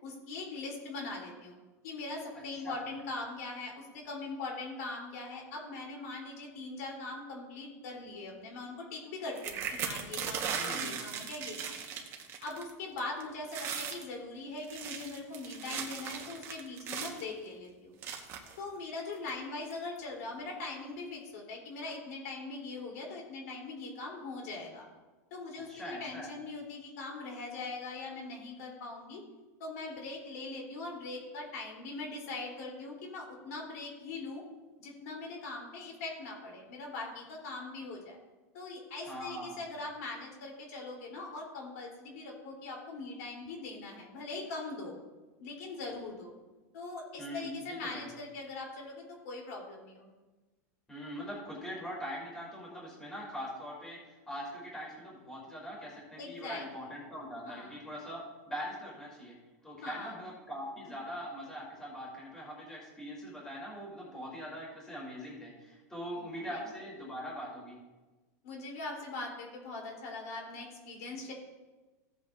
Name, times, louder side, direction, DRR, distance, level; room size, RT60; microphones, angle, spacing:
voice 1, 0.0-1.6 1.8-11.8 12.4-17.9 18.6-24.9 25.3-29.2 29.6-34.4 34.8-38.2 38.5-44.9 45.4-46.3 46.7-50.1 56.2-56.6 57.4-57.8 59.8-60.1 66.2-66.6 68.4-71.3, left 3 dB, 65° left, -1 dB, 3.2 m, -41 dB
voice 2, 2.5-2.9 10.5-11.0 25.7-26.3 39.1-39.6 47.2-48.1 50.9-58.2 58.5-59.3 59.6-67.8, equal, 5° left, -5 dB, 2.9 m, -42 dB
sound 1, 9.4-12.7 13.0-13.2 13.5-14.0 14.6-17.2 18.0-18.6 19.3-19.4 19.7-20.0, right 7 dB, 30° right, 1.2 m, -38 dB
16.0 x 8.2 x 2.5 m, 1.2 s
supercardioid pair, 165°, 9 cm